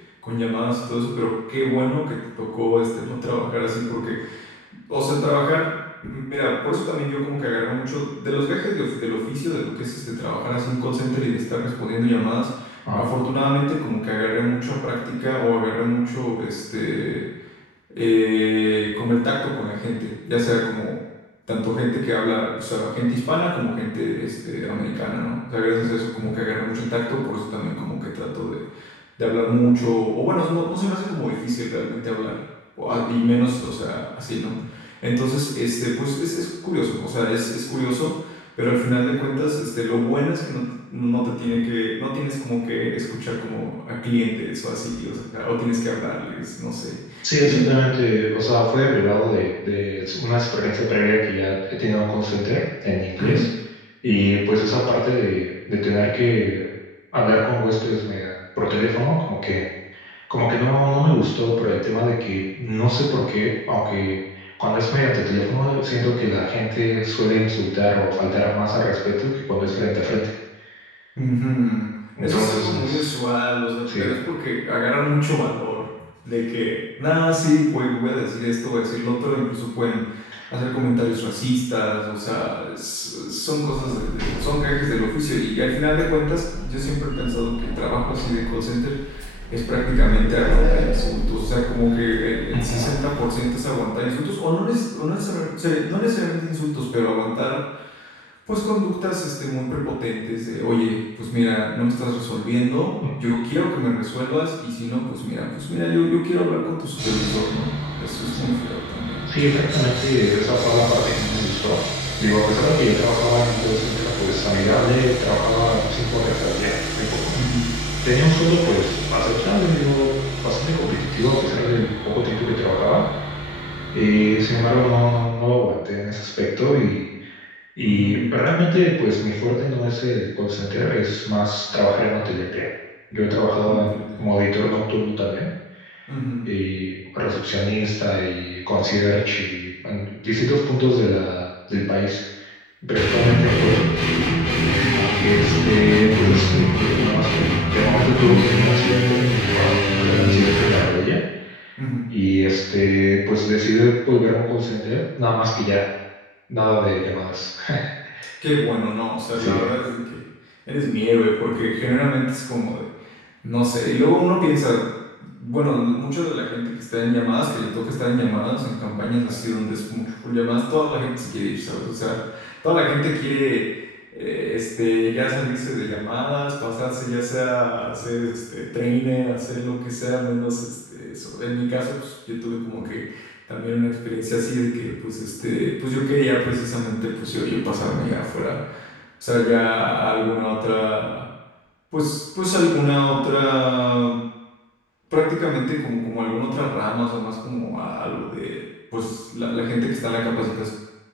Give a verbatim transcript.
con llamadas y todo eso, pero qué bueno que te tocó este, no trabajar así, porque, o sea, trabajar, mira, por eso también yo como que agarro mucho de los viajes de of- del oficio, de lo que es este, trabajar así en call center y de estar respondiendo llamadas. Ah, Afortunadamente como que agarré mucha práctica o agarré mucho, este, eh, como el tacto con la gente, ya sea como tanto gente que habla, o sea, gente hispana como gente este, americana, ¿no? O sea, gracias a eso como que agarré mucho tacto, por eso también como que trato de, de hablar mucho, o bueno, no, no se me hace como difícil realmente hablar, o, a- y menos, o sea, así, ¿no? Entonces, este, pues es, es curioso, o sea, es, es curioso, pero al final de cuentas, este, lo bueno es que no, no te tiene que, no tienes como que escuchar como a clientes o así, o sea, o tienes que hablarles, no sé. sí, Y, exactamente. O sea, fue derivado de, de una experiencia previa que ya he tenido con center en ujú, inglés. Y pues esa parte de, de tener que hablar con huéspedes me- por teléfono, como que, como que no, no me gustó por el tema de que no sé por qué, aunque cuando es mediante teléfono, siento que la gente suele insultar o faltar más al respeto que cuando es frente a frente. ujú. Eso es algo Entonces, muy es- usual, o sea, pero sí, es porque agarran mucho valor de que, nada, sí, pues voy a decir esto, voy a decir lo otro, incluso pueden hacer comentarios racistas, o sea, es- son cosas, de- de- son gajes del oficio y, al final de cuentas yo siempre he pensado que el trabajo así de call center es prácticamente aguantar insultos, o sea, como que el, el sesenta por ciento es aguantar insultos, o no, neces- o no necesariamente, no necesariamente insultos, pero aguantar pues conductas este, muy prepotentes de, oye, pues mira, no me estás resolviendo, yo quiero que me resuelvas y si no, pues mira, pues mira, yo, yo quiero hablar con tu supervisor, ¿no? Eso es muy feo también. sí, exactamente, esa fue la parte que no me gustó. Digo, a pesar de que yo trabajaba en un call center, pues amigable, trabajaba cinco horas al día, muy poco. Ujú, Tenía un sueldo, pues, aceptable, digo, bastante competitivo a pesar del poco tiempo que trabajaba. Eh, sin embargo, no, no, no lo aguanté en ese aspecto y, y ujú, realmente, pues, mi fuerte no es el call center, es más trabajar en hotelería. Yo he trabajado en- entiendo. como auditor nocturno también, Ujú, y recepcionista y concierge y en distintos puntos de la, del país, principalmente en Puebla. Este, pues ese es mi currículum, nada más que de momento tuve un accidente, bueno, un leve accidente en la rodilla ujú. y este, pues decidí volver a un call center, nada más que ya, nada de llamadas. Qué bueno, no, o sea, la Sí, verdad es de que eres mi héroe, porque generalmente es como de, no sé, y luego uno piensa, bueno, mucho de la gente que está en llamadas, que le toca estar en llamadas, en campañas así donde es mucho full llamadas, toda la gente se quiere ir, ¿sabes? O sea, toda la gente quiere, eh, este, ya salirse de llamadas, pasarse ya sea a hacer, este, trainer, hacer lo que sea, menos, este, eso. En mi caso, pues, yo tuve como que también una experiencia así de que, pues, este, pues yo quería precisamente, pues, yo, yo pasarme ya afuera, o sea, ya a alguna otra, pues, pues alguna otra prácticamente como, como alguna otra rama, o sea, más como a, a lo de, pues, la, la gente que está en la capacitación.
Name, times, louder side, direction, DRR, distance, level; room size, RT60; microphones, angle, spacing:
voice 1, 0.2-4.6 4.9-5.8 6.1-17.2 18.0-21.0 21.5-32.4 32.8-40.6 40.9-47.8 53.2-53.5 71.2-71.9 72.2-75.9 76.2-107.7 108.0-109.2 117.3-117.6 127.8-128.3 133.6-134.2 136.1-136.5 144.7-145.0 150.0-150.3 151.8-152.1 158.4-160.2 160.7-164.9 165.2-173.9 174.2-180.6 180.9-191.2 191.9-194.2 195.1-198.6 198.9-200.7, left 1 dB, 50° left, -6 dB, 0.9 m, -23 dB
voice 2, 47.2-53.5 54.0-56.7 57.1-59.6 59.9-70.3 70.7-70.8 72.2-73.2 73.9-74.1 92.5-92.9 109.2-111.8 112.2-117.4 118.0-120.1 120.4-127.5 127.8-132.7 133.1-135.5 135.8-136.1 136.4-142.5 142.8-144.1 144.6-149.2 149.5-151.7 152.1-155.9 156.5-158.3 159.4-159.7, left 1 dB, 85° left, -6 dB, 0.8 m, -20 dB
Sliding door, 83.7-93.8, equal, 80° right, 0.6 m, -24 dB
Sawing, 107.0-125.2, right 1 dB, 30° right, 0.3 m, -28 dB
sound 1, 142.9-150.9, left 1 dB, 30° left, 0.5 m, -19 dB
2.5 x 2.0 x 3.3 m, 1.0 s
head